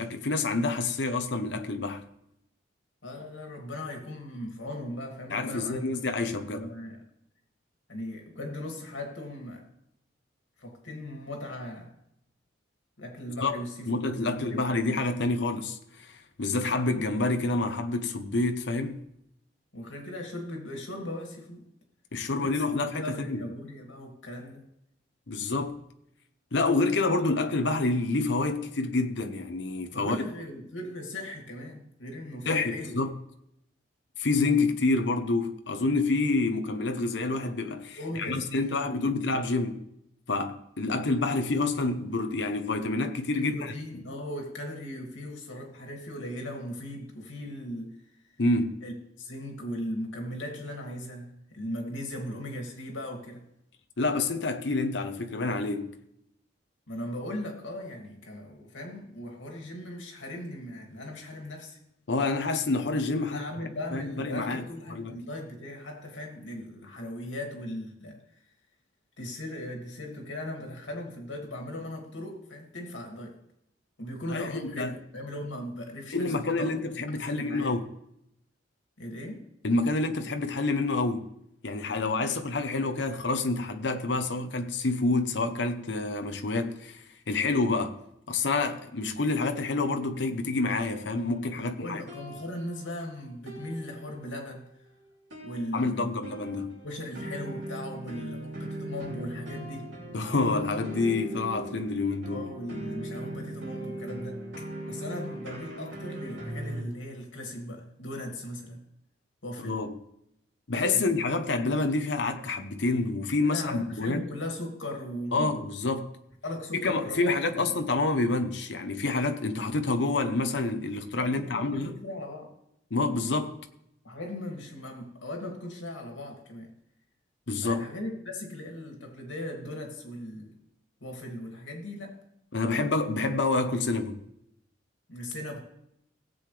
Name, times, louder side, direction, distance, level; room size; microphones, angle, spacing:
voice 1, 0.0-2.0 5.3-6.7 13.4-13.6 13.9-19.0 22.1-23.4 25.3-25.8 26.5-30.2 32.5-33.1 34.2-39.8 40.3-43.7 48.4-48.8 54.0-56.0 62.1-63.5 63.9-64.6 64.9-65.1 74.3-75.0 76.1-77.8 79.6-81.3 81.6-88.0 88.3-92.0 95.7-96.8 100.1-102.5 109.6-109.9 110.7-114.2 115.3-116.1 116.7-121.9 122.9-123.6 127.5-127.9 132.5-134.2, left 3 dB, 65° left, 0.9 m, -28 dB
voice 2, 3.0-5.9 6.5-7.0 7.9-9.6 10.6-11.9 13.0-14.7 19.7-21.7 22.3-24.6 29.9-33.0 37.9-39.2 43.3-48.0 48.8-53.4 56.9-61.8 63.3-68.2 69.2-73.4 74.0-76.8 77.2-77.8 79.0-79.5 91.5-94.7 95.4-96.1 96.8-99.9 102.3-108.8 109.4-109.8 110.9-111.1 113.4-115.6 116.4-117.7 121.2-122.5 124.0-126.7 127.6-130.5 131.0-132.2 135.1-135.6, left 1 dB, 85° left, 2.5 m, -38 dB
sound 1, 90.6-93.2 93.5-94.5 95.3-106.8, right 1 dB, 80° right, 3.3 m, -40 dB
17.5 x 7.8 x 3.3 m
head